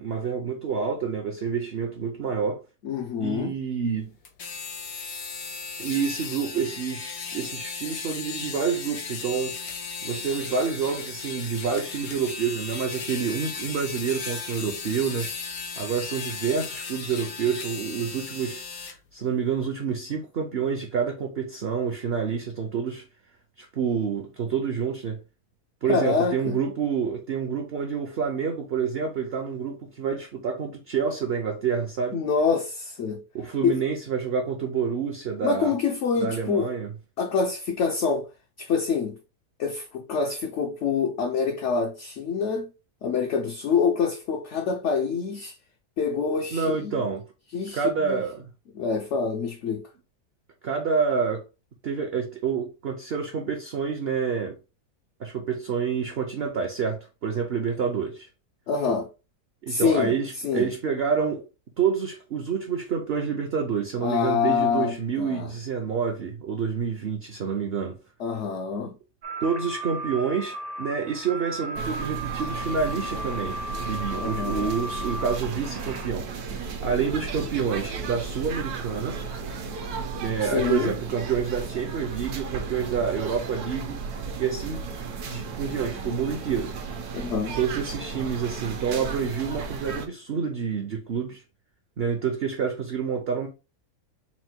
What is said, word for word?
uma verba muito alta, né? Vai ser um investimento muito maior. Uhum. E, e esse grupo, esses, esses times estão divididos em vários grupos, então nós temos vários jogos assim, de vários times europeus, né? Não é mais aquele um, um brasileiro contra um europeu, né? Agora são diversos clubes europeus, são os últimos, se não me engano, os últimos cinco campeões de cada competição, os finalistas estão todos, tipo, estão todos juntos, né? Por exemplo, Caraca. tem um grupo, tem um grupo onde o Flamengo, por exemplo, ele tá num grupo que vai disputar contra o Chelsea da Inglaterra, sabe? Nossa! O Fluminense e... vai jogar contra o Borussia da, Mas como que foi, da tipo, Alemanha. A classificação? Tipo assim, classificou por América Latina, América do Sul, ou classificou cada país, pegou os... Não, então, X... cada... Vai, fala, me explica. Cada... Teve, aconteceram as competições, né... as competições continentais, certo? Por exemplo, Libertadores. Aham. Então, sim, aí eles, sim. eles pegaram todos os, os últimos campeões de Libertadores, se eu não me engano, ah, desde dois mil e dezenove tá. ou dois mil e vinte, se eu não me engano. Aham. Todos os campeões, né? E se houvesse algum clube repetido, os finalistas também. Uhum. Os, no caso, o vice-campeão. Além dos campeões da Sul-Americana, é, por exemplo, campeões da Champions League, campeões da Europa League, e assim por diante, pro mundo inteiro. Uhum. Todos esses times, assim, então abrangiu uma quantidade absurda de, de clubes, né? Tanto que os caras conseguiram montar um,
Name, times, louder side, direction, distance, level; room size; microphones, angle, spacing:
voice 1, 0.0-2.6 3.2-4.1 5.8-9.6 10.0-15.3 15.8-23.1 23.6-25.2 25.8-32.2 33.3-35.7 36.2-36.9 46.5-47.2 47.7-48.5 50.6-51.4 51.8-54.6 55.2-58.3 59.6-61.4 61.8-68.0 69.4-73.6 73.8-76.3 76.8-79.2 80.2-84.0 84.3-84.8 85.3-86.8 87.5-91.4 92.0-93.5, right 6 dB, 55° right, 0.7 m, -28 dB
voice 2, 2.8-3.5 25.9-26.6 32.1-33.2 33.6-33.8 35.4-36.7 37.2-38.3 38.6-39.2 39.6-42.7 43.0-45.6 46.0-47.1 47.5-48.2 48.7-49.9 58.7-59.1 59.7-60.2 60.4-60.7 64.0-65.5 68.2-68.9 74.1-74.7 80.4-81.0 87.1-87.6, left 5 dB, 60° left, 0.8 m, -26 dB
sound 1, 4.2-18.9, left 5 dB, 90° left, 1.6 m, -36 dB
sound 2, 69.2-76.1, right 1 dB, 90° right, 1.6 m, -35 dB
sound 3, 71.8-90.1, right 5 dB, 75° right, 1.2 m, -34 dB
4.4 x 2.2 x 4.4 m
omnidirectional pair, 1.7 m